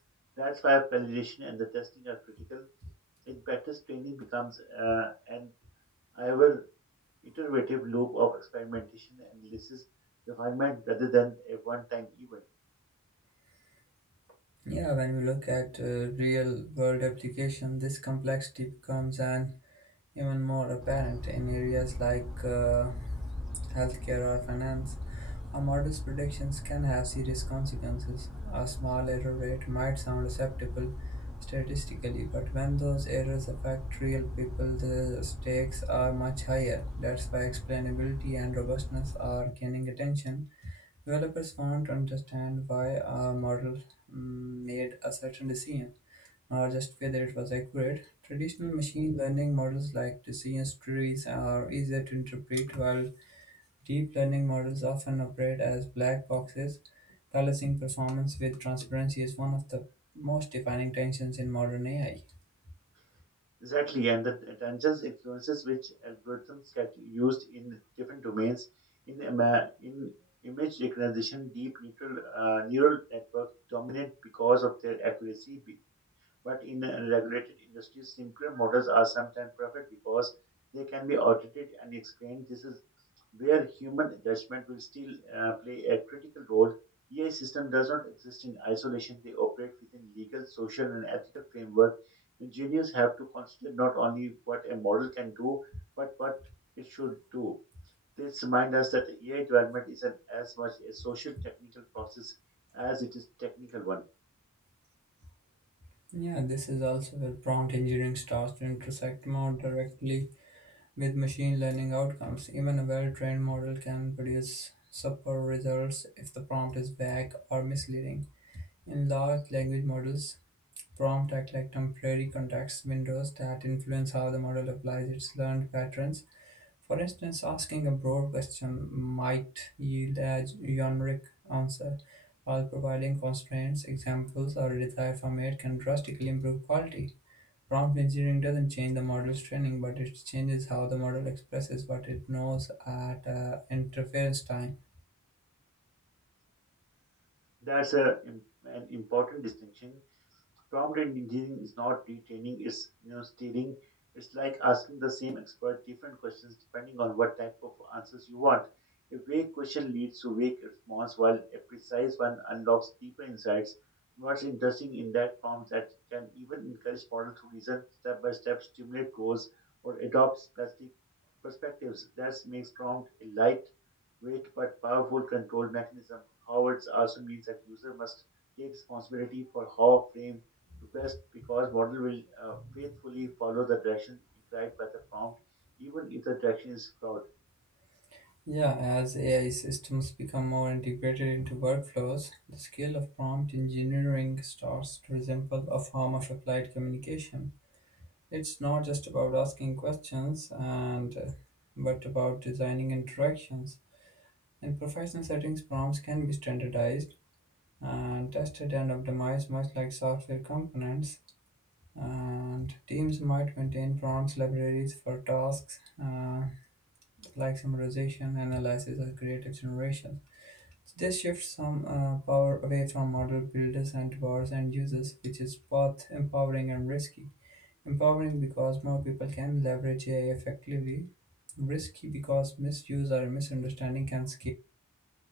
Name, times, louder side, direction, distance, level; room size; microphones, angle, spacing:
voice 1, 0.4-2.2 2.5-2.6 3.3-5.5 6.1-6.6 7.3-9.8 10.4-12.4 63.6-67.8 68.1-68.6 69.1-70.1 70.4-74.1 74.4-75.6 76.4-77.4 77.7-80.3 80.7-82.8 83.3-86.7 87.1-89.7 89.9-91.2 91.5-91.9 92.4-93.1 93.3-95.6 96.0-96.3 96.9-97.5 98.2-101.3 101.9-102.3 102.7-104.0 147.6-150.0 150.7-153.7 154.1-155.8 156.0-157.5 157.9-158.6 159.1-161.4 161.7-163.6 164.2-165.8 166.1-169.4 169.8-170.7 171.4-173.5 174.2-176.2 176.5-177.4 177.7-178.1 178.6-180.4 180.9-181.1 181.5-184.2 184.5-184.9 185.1-185.3 185.8-187.2, right 3 dB, 60° right, 0.9 m, -31 dB
voice 2, 14.6-19.8 20.1-23.0 23.7-31.1 31.5-43.8 44.1-53.6 53.8-56.8 57.3-59.8 60.1-62.2 106.1-120.3 121.0-131.2 131.4-137.4 137.7-144.7 182.7-182.8 183.2-183.3 188.1-197.5 198.3-201.3 201.8-203.7 204.0-204.1 204.6-207.1 207.8-211.2 211.9-216.5 217.2-220.6 221.0-231.1 231.5-234.5, right 1 dB, 80° right, 1.2 m, -32 dB
sound 1, 20.8-39.4, left 1 dB, ahead, 0.5 m, -38 dB
2.9 x 2.3 x 3.0 m
head